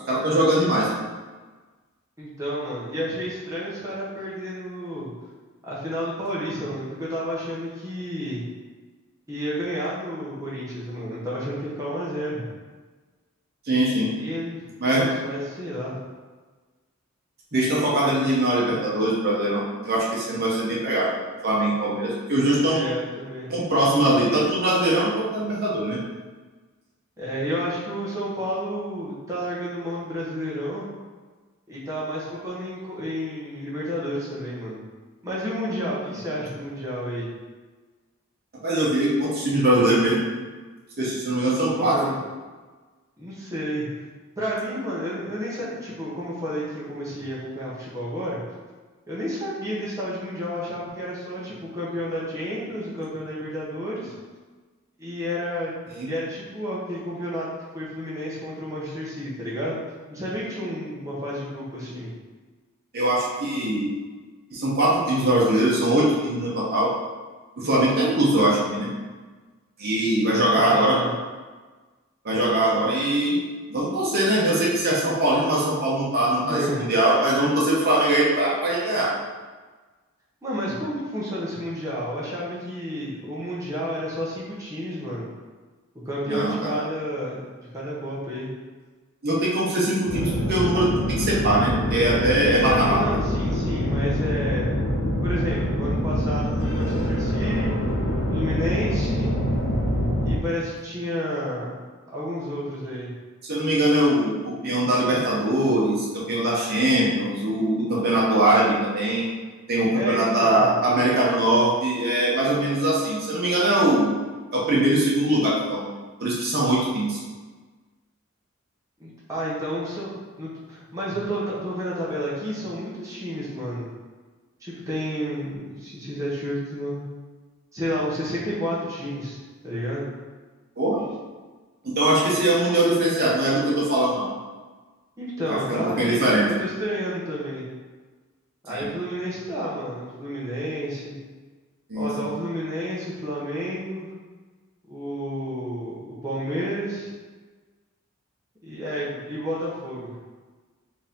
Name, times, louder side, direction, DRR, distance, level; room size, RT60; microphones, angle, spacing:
voice 1, 0.1-0.9 13.7-14.1 14.8-15.0 17.5-21.1 21.4-22.8 23.5-26.0 38.6-40.2 41.0-42.0 56.0-56.1 62.9-63.9 64.5-66.9 67.6-68.9 69.8-71.0 72.2-73.4 73.7-79.1 86.3-86.8 89.2-93.0 103.4-109.2 109.7-114.1 114.5-115.8 116.2-117.2 130.8-131.0 131.8-134.3 135.5-136.5 138.7-138.9 141.9-142.3, right 1 dB, 50° right, -5 dB, 0.9 m, -22 dB
voice 2, 2.2-5.1 5.6-8.4 9.3-12.4 14.2-14.6 14.9-16.0 22.7-23.5 27.2-30.9 31.7-34.8 35.2-37.3 41.7-42.2 43.2-43.9 44.4-48.4 49.1-54.1 55.0-55.7 56.0-57.5 57.7-59.8 60.1-62.1 70.6-71.1 76.4-76.8 80.4-85.3 86.0-87.4 87.7-88.5 92.6-94.7 95.2-97.8 98.3-99.4 100.3-101.7 102.1-103.1 109.9-110.7 119.0-120.1 120.4-123.9 124.6-127.1 127.7-129.4 129.6-130.1 135.2-137.7 138.6-141.2 141.9-144.1 144.9-147.1 148.6-150.1, equal, 15° right, -7 dB, 0.9 m, -30 dB
sound 1, 90.1-100.4, equal, 80° left, 1.0 m, -25 dB
4.6 x 2.8 x 3.6 m, 1.3 s
head